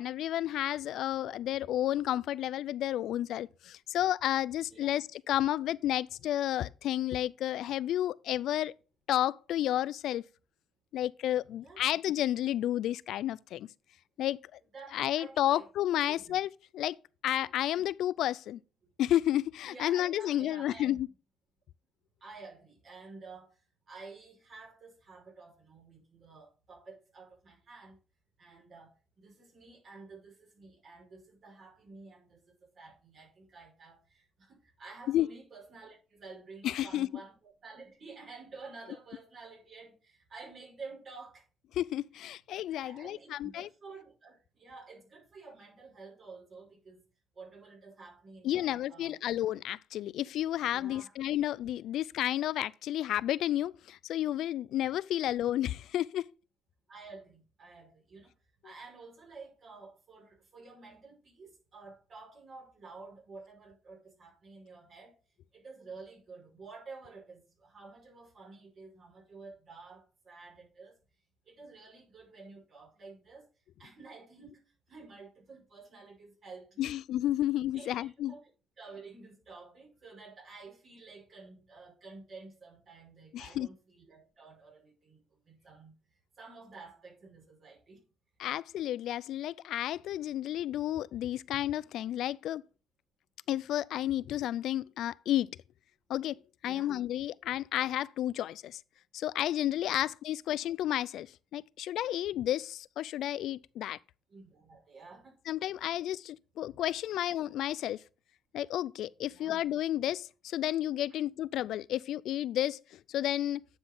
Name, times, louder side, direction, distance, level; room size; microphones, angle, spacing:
voice 1, 0.0-8.7 9.1-10.2 10.9-13.7 14.2-14.6 14.9-17.0 17.2-18.6 19.0-21.1 35.1-35.3 36.6-37.1 41.8-43.7 48.4-56.3 76.8-78.3 83.3-83.7 88.4-92.6 93.5-95.5 96.1-96.4 96.6-98.8 99.1-104.0 105.5-108.0 108.5-113.6, left 12 dB, 80° left, 0.3 m, -31 dB
voice 2, 4.7-5.0 11.6-11.8 14.7-15.7 16.0-16.3 17.7-17.9 18.8-18.9 19.7-20.9 22.2-28.0 28.4-37.4 37.6-41.5 42.7-47.0 47.3-49.2 50.7-51.1 54.9-55.0 56.9-58.3 58.6-65.2 65.5-71.0 71.5-73.5 73.8-74.6 74.9-77.0 77.7-78.5 78.8-85.9 86.4-88.0 96.6-96.9 100.0-100.1 104.3-105.4 109.3-109.6, right 4 dB, 50° right, 5.5 m, -51 dB
9.6 x 6.1 x 3.8 m
cardioid pair, 90°, 0 cm